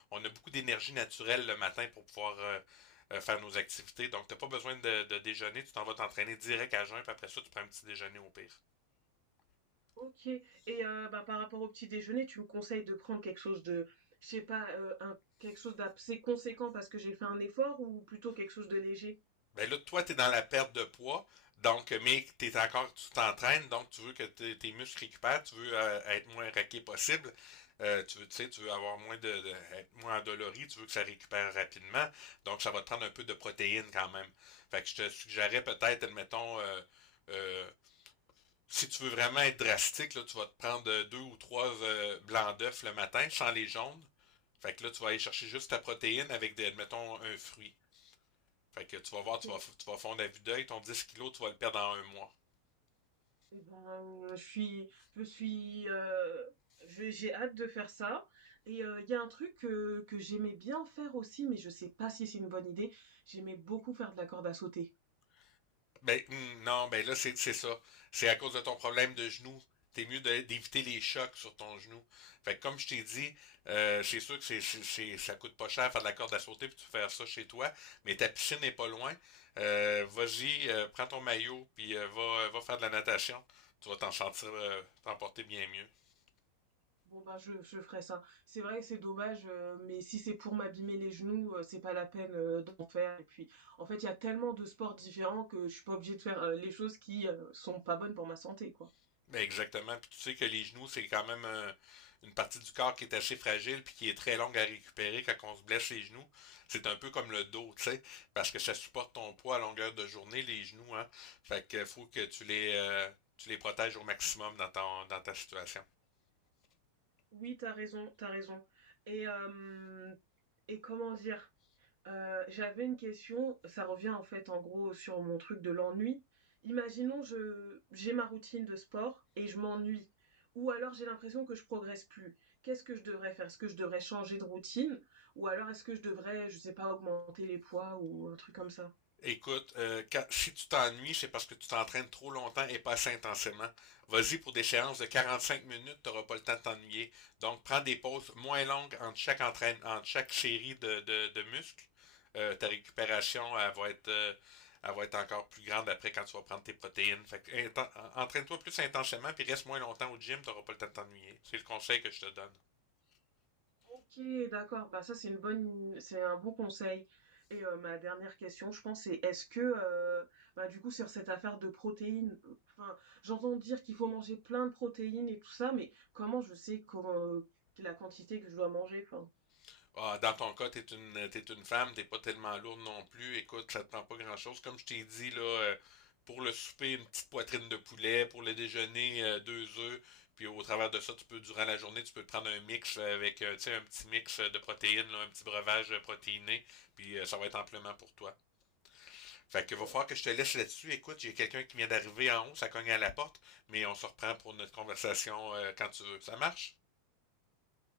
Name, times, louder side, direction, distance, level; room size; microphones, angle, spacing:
voice 1, 0.0-8.6 19.6-37.7 38.7-44.1 44.6-47.7 48.9-52.3 66.0-69.6 69.9-85.9 99.3-113.1 113.4-115.8 139.2-151.7 152.0-156.6 156.9-162.5 179.6-198.3 198.9-206.7, left 8 dB, 35° left, 0.5 m, -38 dB
voice 2, 10.0-13.9 14.2-19.2 49.4-49.6 53.5-56.5 56.8-64.9 87.1-98.9 117.3-120.2 120.7-121.5 122.0-126.2 126.6-130.0 130.5-132.3 132.6-138.9 163.9-177.4 177.8-179.3 199.8-199.9, right 5 dB, 55° right, 0.6 m, -40 dB
2.5 x 2.1 x 2.4 m
figure-of-eight pair, 90°, 0 cm